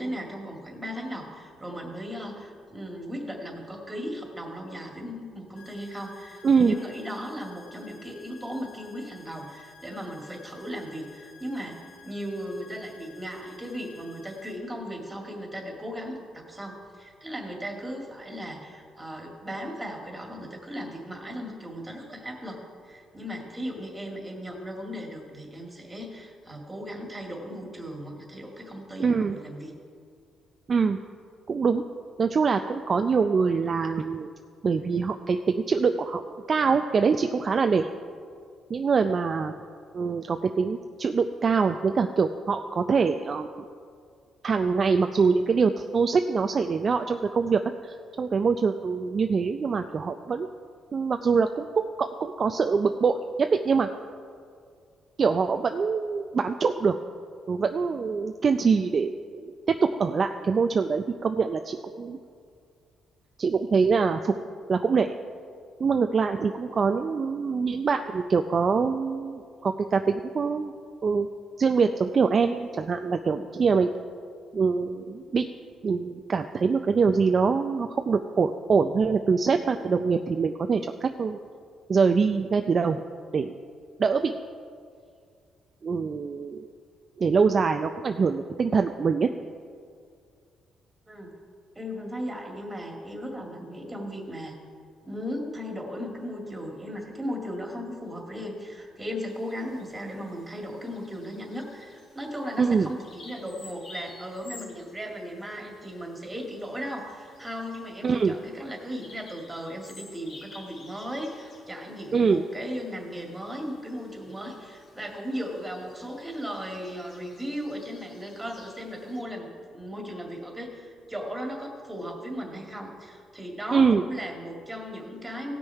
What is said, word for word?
Thế nào trong vòng khoảng ba tháng đầu rồi mình mới uh, um, quyết định là mình có ký hợp đồng lâu dài với một công ty hay không. Ừ. Thì em nghĩ đó là một trong những cái yếu tố mà kiên quyết hàng đầu để mà mình phải thử làm việc. Nhưng mà nhiều người người ta lại bị ngại cái việc mà người ta chuyển công việc sau khi người ta đã cố gắng thực tập xong. Thế là người ta cứ phải là uh, bám vào cái đó và người ta cứ làm việc mãi thôi, mặc dù người ta rất là áp lực. Nhưng mà thí dụ như em mà em nhận ra vấn đề được thì em sẽ uh, cố gắng thay đổi môi trường hoặc là thay đổi cái công ty ừ. mà mình làm việc. Ừ, cũng đúng. Nói chung là cũng có nhiều người là bởi vì họ cái tính chịu đựng của họ cũng cao, cái đấy chị cũng khá là nể. Những người mà um, có cái tính chịu đựng cao với cả kiểu họ có thể uh, hàng ngày, mặc dù những cái điều toxic nó xảy đến với họ trong cái công việc ấy, trong cái môi trường như thế, nhưng mà kiểu họ vẫn, mặc dù là cũng cũng có, cũng có sự bực bội nhất định, nhưng mà kiểu họ vẫn bám trụ được, vẫn kiên trì để tiếp tục ở lại cái môi trường đấy, thì công nhận là chị cũng chị cũng thấy là phục, là cũng nể. Nhưng mà ngược lại thì cũng có những những bạn kiểu có có cái cá tính có, ừ, riêng biệt giống kiểu em, chẳng hạn là kiểu khi mà mình ừ, bị mình cảm thấy một cái điều gì nó, nó không được ổn ổn hay là từ sếp hay từ đồng nghiệp thì mình có thể chọn cách rời đi ngay từ đầu để đỡ bị ừ, để lâu dài nó cũng ảnh hưởng đến cái tinh thần của mình ấy. Ừ, em cũng thấy vậy, nhưng mà em rất là mạnh mẽ trong việc mà muốn thay đổi một cái môi trường. Em mà cái môi trường đó không có phù hợp với em thì em sẽ cố gắng làm sao để mà mình thay đổi cái môi trường đó nhanh nhất. Nói chung là nó ừ. sẽ không chỉ là đột ngột là ở hôm nay mình nhận ra và ngày mai thì mình sẽ chuyển đổi đâu không, nhưng mà em ừ. sẽ chọn cái cách là cứ diễn ra từ từ. Em sẽ đi tìm một cái công việc mới, trải nghiệm ừ. một cái ngành nghề mới, một cái môi trường mới, và cũng dựa vào một số cái lời review ở trên mạng để coi thử xem là cái môi làm môi trường làm việc ở cái chỗ đó nó có phù hợp với mình hay không. Thì đó ừ. cũng là một trong những cái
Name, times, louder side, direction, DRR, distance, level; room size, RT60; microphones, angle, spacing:
voice 1, 0.0-29.7 91.1-91.3 91.8-94.6 95.0-125.5, equal, 15° right, 1 dB, 2.1 m, -37 dB
sound 1, 5.6-14.6, left 5 dB, 90° left, 1.6 m, -53 dB
voice 2, 6.4-6.7 29.0-29.4 30.7-31.0 31.5-31.8 32.2-34.3 34.6-36.2 36.5-37.9 38.7-39.5 39.9-43.7 44.4-50.5 50.9-53.9 55.2-56.9 57.5-62.2 63.4-64.3 64.7-65.2 65.8-70.7 71.0-71.3 71.6-73.9 74.5-75.5 75.8-81.4 81.9-83.0 83.3-83.5 84.0-84.4 85.8-86.7 87.2-89.3 102.6-102.9 108.0-108.4 112.1-112.4 123.7-124.0, right 5 dB, 45° right, 6 dB, 0.4 m, -24 dB
Bird vocalization bird call bird song, 99.3-119.2, left 2 dB, 55° left, 2.1 m, -52 dB
17.0 x 6.3 x 4.6 m, 2.2 s
cardioid pair, 90°, 0 cm